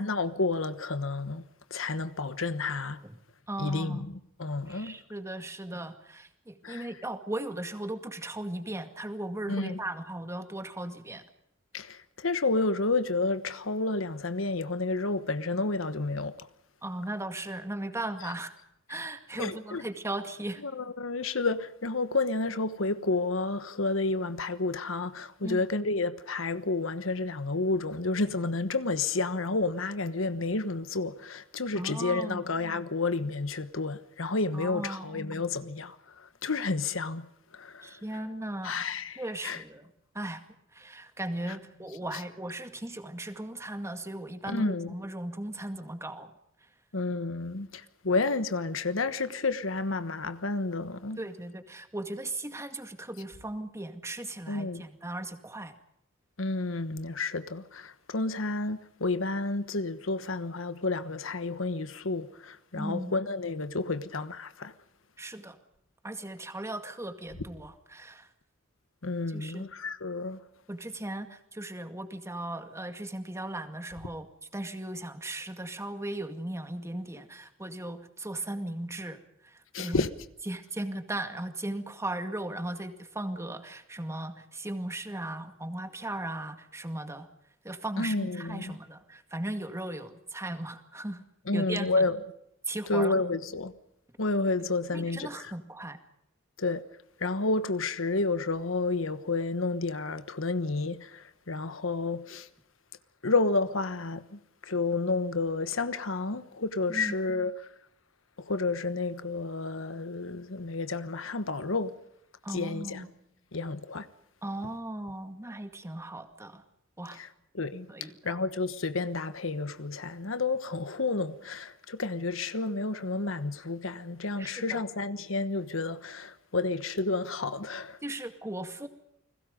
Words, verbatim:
闹过了，可能才能保证他一定，哦，嗯嗯是的，是的，因因为哦，我有的时候都不止抄一遍，它如果味儿特别嗯。大的话，我都要多抄几遍。但是我有时候会觉得焯了两三遍以后，那个肉本身的味道就没有了。哦，那倒是，那没办法，又不能太挑剔。嗯，是的。然后过年的时候回国喝的一碗排骨汤，我觉得嗯，跟这里的排骨完全是两个物种，就是怎么能这么香？然后我妈感觉也没什么做，就是直接扔到哦，高压锅里面去炖，然后也没有炒，也哦，没有怎么样，就是很香。天呐，确实，哎，感觉我我还我是挺喜欢吃中餐的，所以我一般都会琢嗯磨这种中餐怎么搞。嗯，我也很喜欢吃，但是确实还蛮麻烦的。对对对，我觉得西餐就是特别方便，吃起来嗯。简单而且快。嗯，是的，中餐我一般自己做饭的话，要做两个菜，一荤一素，然后荤嗯，的那个就会比较麻烦。是的，而且调料特别多。就嗯，是是，我之前就是我比较呃，之前比较懒的时候，但是又想吃的稍微有营养一点点，我就做三明治，比如说煎煎个蛋，然后煎块儿肉，然后再放个什么西红柿啊、黄瓜片儿啊什么的，就放个生菜什嗯么的，反正有肉有菜嘛，有嗯，我也，淀粉，齐对，我也活儿了，会做，我也会做三明治。那真的很快。对，然后我主食有时候也会弄点儿土豆泥，然后肉的话就弄个香肠，或者嗯，是或者是那个那个叫什么汉堡肉，煎一下哦也很快。哦，那还挺好的，哇，对，可以。然后就随便搭配一个蔬菜，那都很糊弄，就感觉吃了没有什么满足感，这样吃上是的，三天就觉得我得吃顿好的。就是果腹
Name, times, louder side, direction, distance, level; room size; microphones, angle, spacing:
voice 1, 0.0-1.4 1.7-3.0 3.6-4.1 4.4-5.0 6.6-6.9 9.5-9.8 11.7-16.5 18.2-18.3 19.4-19.8 20.6-38.0 38.6-39.6 44.5-44.9 46.9-51.2 54.5-54.8 56.4-64.7 69.0-70.4 79.7-80.1 88.0-88.8 91.5-92.2 92.9-93.7 94.2-95.5 96.6-96.8 97.2-102.5 103.2-107.5 108.4-111.9 112.5-113.0 113.5-114.1 117.1-117.3 117.5-128.0, left 3 dB, 70° left, 1.2 m, -30 dB
voice 2, 3.5-4.0 4.7-11.2 16.8-18.5 18.9-20.7 25.4-25.7 31.7-32.4 34.5-35.2 37.8-38.8 39.2-40.4 40.7-46.3 51.2-55.8 62.8-63.1 65.2-65.6 66.0-68.3 69.3-69.7 70.7-80.1 80.5-87.3 87.6-91.3 91.5-91.9 92.7-93.2 94.9-96.0 106.9-107.1 112.4-113.1 114.4-116.6 117.0-117.2 117.9-118.3 124.4-124.8 128.0-128.9, right 1 dB, 15° right, 2.1 m, -37 dB
29.5 x 21.0 x 5.2 m
head